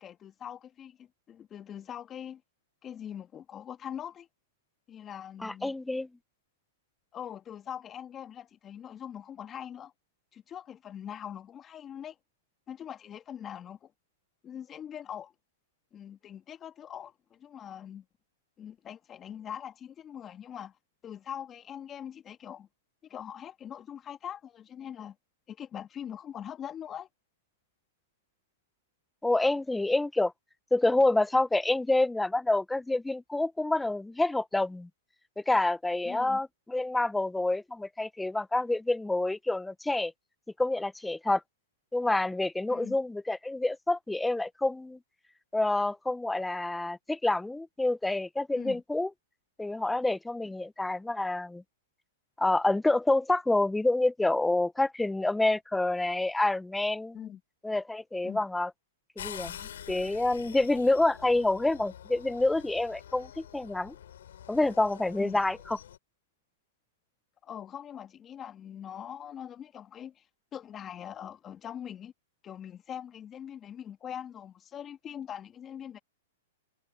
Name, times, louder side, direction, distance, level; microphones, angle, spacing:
voice 1, 0.0-2.4 2.8-4.3 4.9-5.7 7.1-9.9 10.3-12.2 12.7-13.9 14.4-15.3 15.9-18.0 18.6-20.8 21.0-22.7 23.0-25.2 25.5-27.1 36.0-36.4 42.7-43.0 48.6-48.8 57.1-57.4 58.2-58.5 65.2-65.4 67.4-70.3 70.5-72.1 72.4-76.0, left 9 dB, 20° left, 2.4 m, -42 dB
voice 2, 5.4-6.1 29.2-30.3 30.7-34.9 35.5-40.1 40.6-41.4 41.9-45.0 45.5-49.1 49.6-51.6 52.4-57.2 57.6-58.7 59.2-59.5 59.9-63.9 64.5-65.8, left 2 dB, 5° left, 0.8 m, -27 dB
sound 1, 59.2-66.0, left 10 dB, 75° left, 3.1 m, -46 dB
hypercardioid pair, 135°, 0 cm